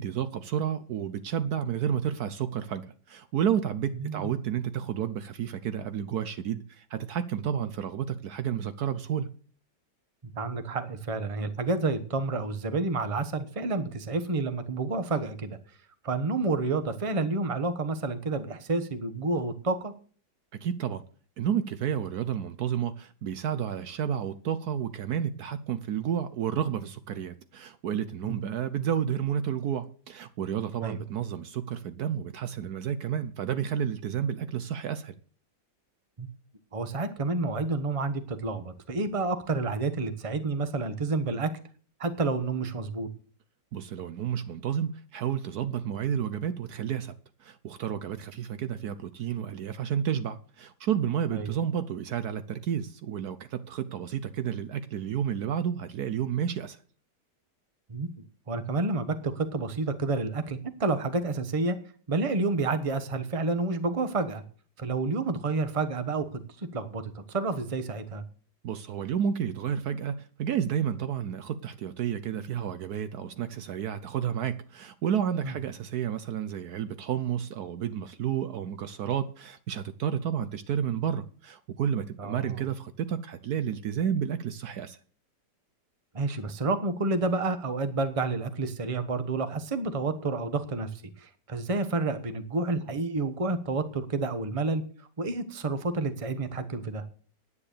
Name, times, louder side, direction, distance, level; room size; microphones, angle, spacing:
voice 1, 0.0-9.3 20.6-21.0 21.4-35.1 43.7-47.1 47.4-56.8 68.6-85.0, right 8 dB, 65° right, 1.2 m, -31 dB
voice 2, 4.0-4.4 10.4-15.6 16.0-19.9 28.2-28.4 30.8-31.0 36.2-36.3 36.7-41.5 42.0-43.1 51.3-51.5 57.9-58.1 58.5-61.8 62.1-64.4 64.8-66.3 66.6-68.2 75.4-75.5 82.2-82.6 86.1-94.8 95.2-97.0, right 3 dB, 25° right, 1.0 m, -29 dB
9.8 x 9.8 x 6.7 m
omnidirectional pair, 1.9 m